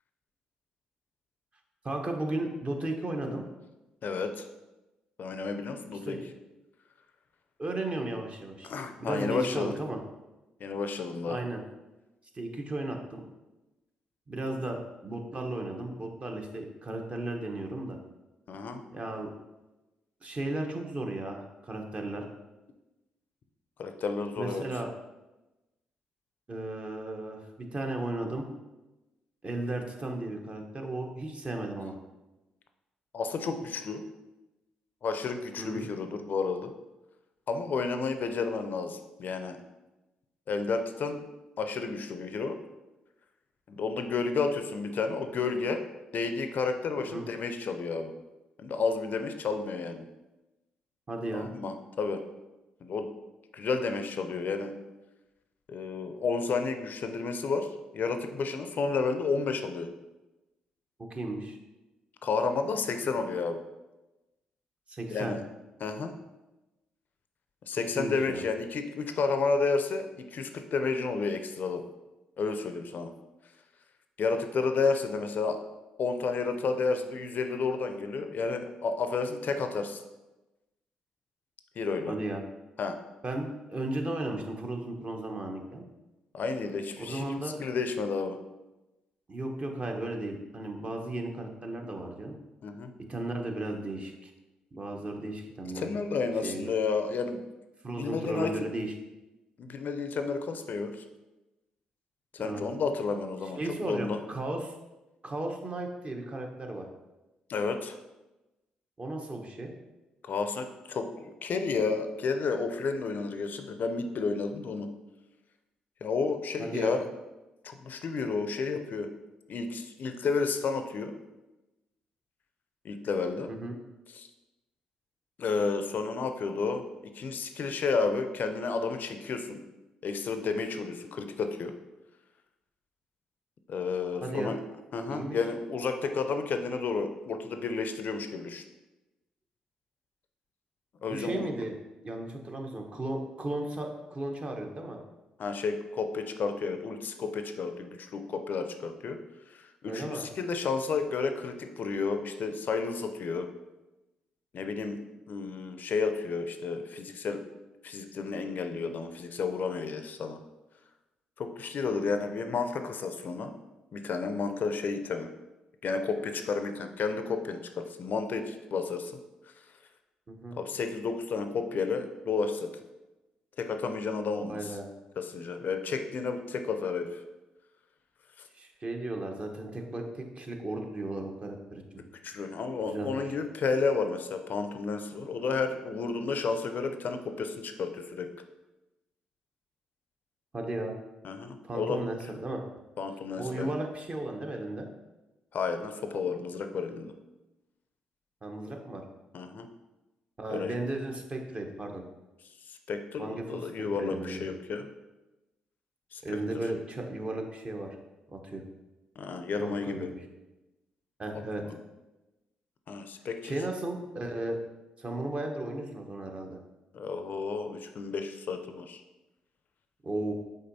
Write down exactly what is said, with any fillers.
Kanka bugün Dota iki oynadım. Evet. Sen oynamayı biliyor musun Dota İşte iki? öğreniyorum yavaş yavaş. Ha, Biraz yeni geç kaldık başladın. ama Yeni başladım da. aynen. İşte iki üç oyun attım. Biraz da botlarla oynadım. Botlarla işte karakterler deniyorum da. Aha. Ya şeyler çok zor ya karakterler. Karakterler zor, evet. Mesela eee, bir tane oynadım. Elder Titan diye bir karakter. O hiç sevmedim ama. Aslında çok güçlü. Aşırı Hı güçlü bir hı. hero'dur bu arada. Ama oynamayı becermen lazım. Yani Elder Titan aşırı güçlü bir hero. Onda gölge atıyorsun bir tane. O gölge değdiği karakter Hı başına hı. damage çalıyor abi. Hem de az bir damage çalmıyor yani. Hadi Tamam ya. mı? Tabii. O güzel damage çalıyor yani. Ee, on saniye güçlendirmesi var. Yaratık başına son levelde on beş alıyor. Çok iyiymiş. Kahramandan seksen alıyor abi. Yani seksen. hı hı. Çok seksen iyiymiş damage, ya. yani iki üç kahramana değerse iki yüz kırk damage'in oluyor ekstradan. Öyle söyleyeyim sana. Yaratıklara değerse de mesela on tane yaratığa değerse de yüz elli de oradan geliyor. Yani a- affedersin, tek atarsın hero'yla. Hadi ya. He. Ben önceden oynamıştım Frozen Throne zamanıyken. Aynıydı. Hiçbir, O zaman hiçbir skill'i da değişmedi abi. yok yok hayır öyle değil. Hani bazı yeni karakterler de var canım. Hı hı. İtemler de biraz değişik. Bazıları değişik itemler. İtemler de aynı aslında Şey, ya. Yani Frozen bilmediğin Throne'a göre item, değişik. bilmediğin itemleri kasmıyor. Sen onu da Ha. hatırlamıyorsun o zaman. Şey Çok da soracağım. onda. Chaos, Chaos Knight diye bir karakter var. Evet. O nasıl bir şey? Galatasaray çok carry ya. Carry de offlane de oynanır gerçi de. Ben mid bile oynadım da onu. Ya o şey Hadi ya. ya. Çok güçlü bir o şey yapıyor. İlk, ilk level'e stun atıyor. İlk levelde. Hı hı. Ee, sonra ne yapıyordu o? İkinci skill'i şey abi. Kendine adamı çekiyorsun. Ekstra damage vuruyorsun. Kritik atıyor. Ee, Hadi sonra ya. hı hı, İyiymiş. yani uzaktaki adamı kendine doğru ortada birleştiriyormuş gibi düşün. O Bu yüzden şey o- miydi? Yanlış hatırlamıyorsam. Klon, klon, sa- klon çağırıyordu değil mi? Ha şey kopya çıkartıyor, evet. Ultisi kopya çıkartıyor. Güçlü kopyalar çıkartıyor. Öyle Üçüncü mi? skill de şansa göre kritik vuruyor. İşte silence atıyor. Ne bileyim hmm, şey atıyor işte fiziksel fiziklerini engelliyor adamı. Fiziksel vuramıyor yani sana. Çok güçlü olur yani, bir mantra kasarsın ona. Bir tane mantra şey itemi. Gene kopya çıkarım itemi. Kendi kopyanı çıkartırsın. Mantayı basarsın. Hı hı. Abi sekiz dokuz tane kopyayla dolaş zaten. Tek atamayacağın adam Vay olmaz. be. Kasınca. Yani çektiğine tek atar herif. Şey diyorlar zaten tek, ba- tek kişilik ordu diyorlar o karakter için. Güçlü. Ama onun Güzelmiş. gibi P L var mesela. Phantom Lancer var. O da her vurduğunda şansa göre bir tane kopyasını çıkartıyor sürekli. Hadi ya. Aha. O da Phantom Lancer değil mi? Phantom O Lancer. yuvarlak bir şey olan değil mi elinde? Hayır lan, sopa var. Mızrak var elinde. Ha, mızrak mı var? Aha. Ha, Öyle. benim dediğim Spectre pardon. Spectre Mangekyo da Spectre yuvarlak bir şey benim. yok ya. Elinde Spectre. böyle ça- yuvarlak bir şey var. Atıyor. Ha, yarım ay Kalkan gibi bir gibi. şey. Heh, evet. Ha, Spectre. Şey nasıl? Ee, sen bunu bayağıdır oynuyorsun o zaman herhalde. Oho, üç bin beş yüz saatim var. Oo.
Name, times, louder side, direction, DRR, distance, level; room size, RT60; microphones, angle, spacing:
voice 1, 1.8-3.4 5.9-6.3 7.6-8.7 9.0-10.0 11.3-11.6 12.3-13.2 14.3-18.0 18.9-19.3 20.2-22.2 24.4-24.9 26.5-28.5 29.4-32.0 35.6-35.9 47.1-47.3 51.1-51.5 61.0-61.6 64.9-65.3 67.7-68.4 82.1-82.4 83.2-85.8 87.0-87.6 89.3-92.4 93.0-94.3 94.7-95.9 96.4-96.7 97.8-98.9 102.4-102.6 103.4-104.8 105.2-106.9 109.0-109.7 116.6-117.0 123.5-123.7 134.2-134.5 135.1-135.4 141.1-141.8 142.0-145.0 149.8-150.2 170.3-170.6 174.5-174.9 178.5-180.0 180.3-181.8 182.9-183.4 190.5-190.9 191.6-192.6 193.4-194.9 198.4-199.0 200.4-202.0 203.2-204.4 206.2-208.0 208.3-208.6 209.6-210.2 211.2-211.6 213.4-214.6 215.0-216.6 220.0-220.3, right 2 dB, 35° right, 2 dB, 0.9 m, -35 dB
voice 2, 4.0-4.4 5.2-6.2 8.6-9.7 10.6-11.4 18.5-18.8 23.8-24.6 33.1-34.0 35.0-36.7 37.5-39.6 40.5-41.2 41.6-42.6 43.7-45.8 46.1-48.1 48.6-50.1 51.3-52.2 52.8-53.1 53.5-54.7 55.7-57.7 57.9-59.9 62.2-63.6 65.1-65.4 65.8-66.1 67.7-71.8 72.4-73.1 74.2-75.6 76.0-80.0 81.8-82.1 82.8-83.0 86.3-88.4 92.6-92.9 95.8-97.4 98.0-98.7 99.6-101.0 102.3-103.6 103.9-104.2 107.5-108.0 110.2-114.9 116.0-117.0 117.6-119.1 119.5-121.1 122.8-123.5 124.2-124.3 125.4-126.8 127.1-129.6 130.0-131.7 133.7-134.6 134.9-138.6 141.0-141.5 145.4-149.2 149.5-153.5 154.5-155.0 155.3-157.4 157.8-160.4 161.4-163.5 163.9-165.3 165.8-169.1 170.6-172.7 173.6-174.8 175.2-177.2 182.2-188.3 191.2-192.0 193.0-193.7 195.5-197.1 199.3-199.7 200.5-200.7 202.7-204.9 206.1-206.2 209.2-210.1 212.9-213.5 216.9-219.0, left 4 dB, 55° left, 7 dB, 0.4 m, -31 dB
5.3 x 3.7 x 2.7 m, 1.0 s
hypercardioid pair, 45°, 4 cm